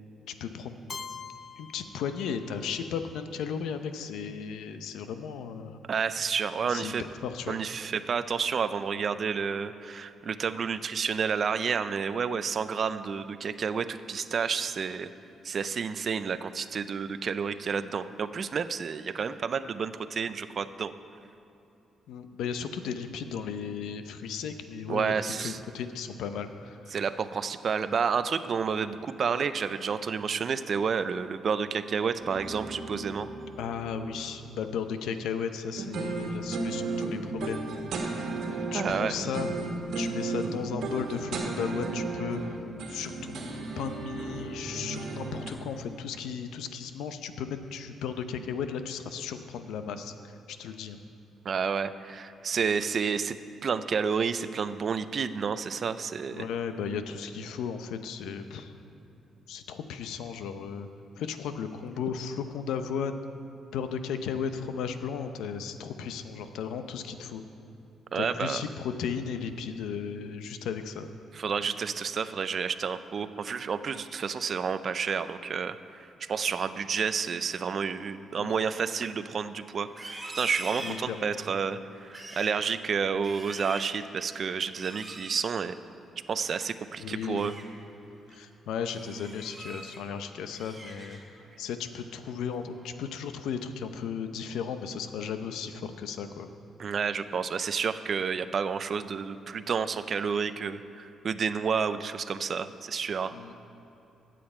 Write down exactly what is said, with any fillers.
Tu peux prendre une petite poignée et t'as je sais pas combien de calories avec, c'est c'est vraiment... Euh, ah, c'est sûr, ouais, on y fait, fort, on y fait pas attention avant de regarder le, le tableau nutritionnel à l'arrière, mais ouais, ouais, cent grammes de, de cacahuètes ou de pistaches, c'est... C'est assez insane la quantité de, de calories qu'il y a là-dedans. Et en plus même, il y a quand même pas mal de bonnes protéines, je crois, dedans. Bah, il y a surtout des lipides dans les fruits secs, mais ouais, ouais les protéines qui sont pas mal. C'est l'apport principal. Bah, un truc dont on m'avait beaucoup parlé, que j'avais déjà entendu mentionner, c'était ouais, le, le beurre de cacahuète par exemple, supposément. Ah oui, bah, le beurre de cacahuète, ça c'est la solution de tous les problèmes. Tu ah, prends ouais. ça, tu mets ça dans un bol de flocons d'avoine, tu peux surtout pain de mie, n'importe quoi en fait, tout ce, qui, tout ce qui se mange, tu peux mettre du beurre de cacahuète, là tu seras sûr de prendre de la masse, je te le dis. Ah ouais, c'est, c'est, c'est plein de calories, c'est plein de bons lipides, non, c'est ça c'est... Ouais, bah il y a tout ce qu'il faut en fait, c'est, c'est trop puissant, genre... Euh... En fait je crois que le combo flocon d'avoine, beurre de cacahuète, fromage blanc, c'est trop puissant, genre t'as vraiment tout ce qu'il te faut. Ouais, bah... Glucides, protéines et lipides, euh, juste avec ça. Faudrait que je teste ça, faudrait que j'aille acheter un pot. En plus, en plus de toute façon, c'est vraiment pas cher, donc euh, je pense sur un budget, c'est vraiment une, un moyen facile de prendre du poids. Putain, je suis vraiment content de pas être euh, allergique euh, aux, aux arachides, parce que j'ai des amis qui y sont et je pense que c'est assez compliqué oui. pour eux. Ouais, j'ai des amis aussi qui sont allergiques à ça, mais c'est tu peux trouver, tu peux toujours trouver des trucs un peu différents, mais ce sera jamais aussi fort que ça, quoi. Ouais, je pense. Bah, c'est sûr qu'il n'y a pas grand chose de plus dense en calories que, que des noix ou des choses comme ça, c'est sûr.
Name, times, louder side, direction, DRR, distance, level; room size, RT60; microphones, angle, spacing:
voice 1, 0.3-0.8 1.6-5.8 6.7-6.9 7.2-7.6 22.1-25.1 25.4-27.0 33.6-37.6 38.7-39.5 39.9-42.4 42.9-51.0 56.3-58.7 59.5-60.9 61.2-63.2 63.7-67.4 68.1-71.1 78.4-78.5 80.8-81.3 87.0-87.5 88.3-91.2 91.6-96.5 103.3-103.5, left 7 dB, 85° left, 9 dB, 0.6 m, -35 dB
Keyboard (musical), 0.9-2.8, left 5 dB, 40° left, 0.4 m, -43 dB
voice 2, 5.9-7.0 7.5-15.1 15.4-20.9 24.9-25.6 26.9-33.3 38.7-39.1 51.4-53.4 53.6-56.5 68.1-68.6 71.3-75.8 76.3-85.7 86.3-87.5 96.8-103.3, right 6 dB, 50° right, 12 dB, 0.5 m, -30 dB
sound 1, 32.2-34.5 35.8-45.5, right 3 dB, 70° right, 1.5 m, -34 dB
Livestock farm animals working animals, 79.8-81.5 82.0-82.6 83.0-84.0 84.7-85.4 87.1-87.7 88.1-88.4 88.8-90.0 90.4-91.4 91.8-92.2 92.6-93.0, right 2 dB, 20° right, 2.4 m, -43 dB
15.5 x 7.7 x 4.4 m, 3.0 s
cardioid pair, 90°, 0 cm